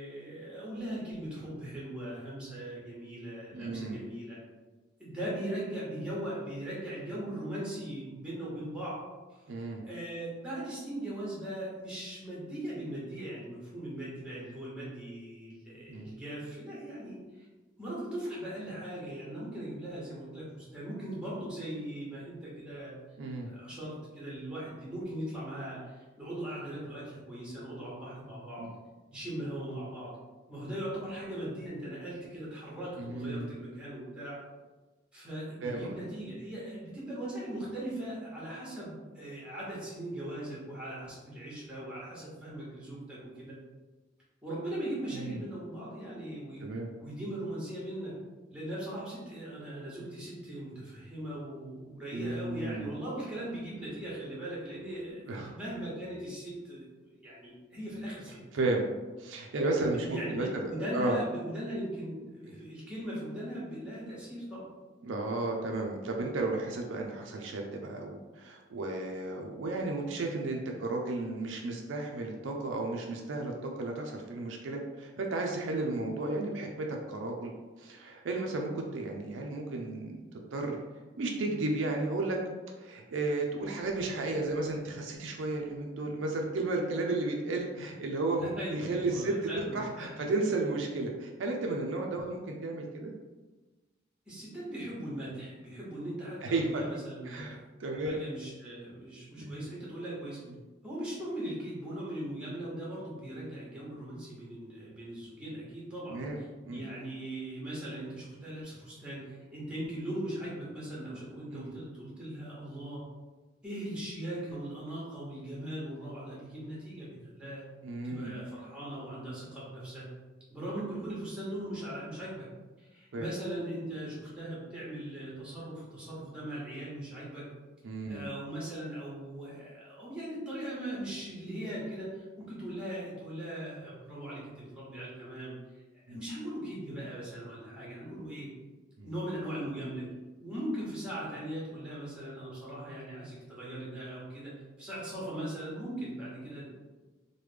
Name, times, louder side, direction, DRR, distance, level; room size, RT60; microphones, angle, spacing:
voice 1, 0.0-4.4 5.0-9.0 9.3-9.4 9.8-17.5 17.8-22.9 23.5-28.7 29.1-30.1 30.5-34.4 35.1-43.6 44.4-46.7 47.0-48.1 48.5-58.4 59.8-64.7 88.4-90.1 94.3-97.6 97.9-100.4 100.8-106.5 106.7-113.0 113.6-117.6 118.0-120.1 120.5-122.5 122.8-127.4 128.1-135.6 135.9-138.5 139.0-140.0 140.4-144.5 144.8-146.6, right 1 dB, 5° right, -7 dB, 1.0 m, -39 dB
voice 2, 3.5-4.0 9.5-9.8 15.9-16.1 23.2-23.5 28.6-28.7 33.0-33.5 35.6-36.0 45.1-45.4 46.6-46.9 52.1-52.9 55.2-55.6 58.5-58.9 59.2-61.2 65.0-77.5 77.8-80.2 80.5-80.8 81.2-82.4 82.8-89.4 89.7-93.1 96.4-96.8 97.2-98.2 99.4-99.7 106.1-106.4 106.6-106.9 111.5-111.7 117.8-118.4 123.1-123.3 127.8-128.3 136.1-136.2 139.0-139.1, right 2 dB, 70° right, 1 dB, 0.4 m, -33 dB
3.1 x 2.1 x 3.3 m, 1.2 s
head